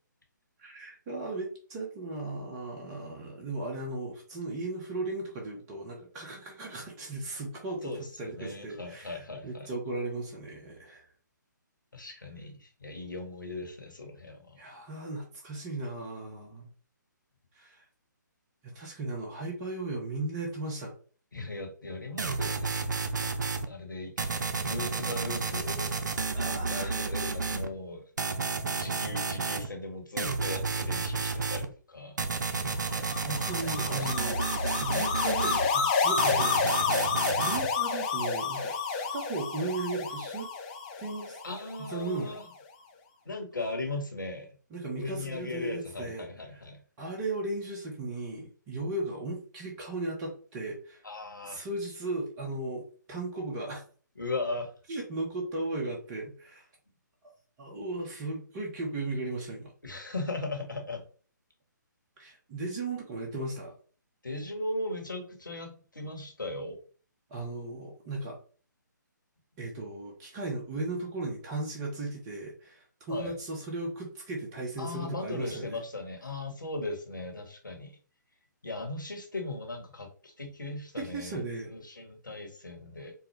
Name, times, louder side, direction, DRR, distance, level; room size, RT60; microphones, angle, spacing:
voice 1, 0.6-7.9 8.2-11.0 14.6-16.7 17.5-17.8 18.6-20.9 26.3-26.9 33.2-34.4 34.8-36.6 37.4-40.5 41.0-41.4 41.8-42.3 44.7-46.3 46.5-46.6 47.0-51.1 51.5-53.8 54.9-56.7 57.6-59.7 62.2-63.7 67.3-68.4 69.6-75.8 81.0-81.7, right 2 dB, 20° right, -1 dB, 0.9 m, -36 dB
voice 2, 7.8-9.7 11.9-14.6 21.3-22.9 23.2-23.4 23.7-25.9 26.3-28.1 28.7-32.2 33.7-34.1 41.4-42.5 43.2-44.5 44.9-46.8 51.0-51.6 54.2-54.7 59.8-61.0 64.2-66.8 73.1-73.4 74.8-78.0 78.6-83.1, left 2 dB, 75° left, 2 dB, 1.3 m, -38 dB
sound 1, 22.2-23.7 24.2-27.7 28.2-29.7 30.2-31.7 32.2-35.7 36.2-37.7, right 4 dB, 65° right, 0.6 m, -31 dB
sound 2, 32.9-42.2, left 5 dB, 25° left, 0.5 m, -30 dB
4.6 x 2.2 x 3.3 m, 0.40 s
figure-of-eight pair, 135°, 10 cm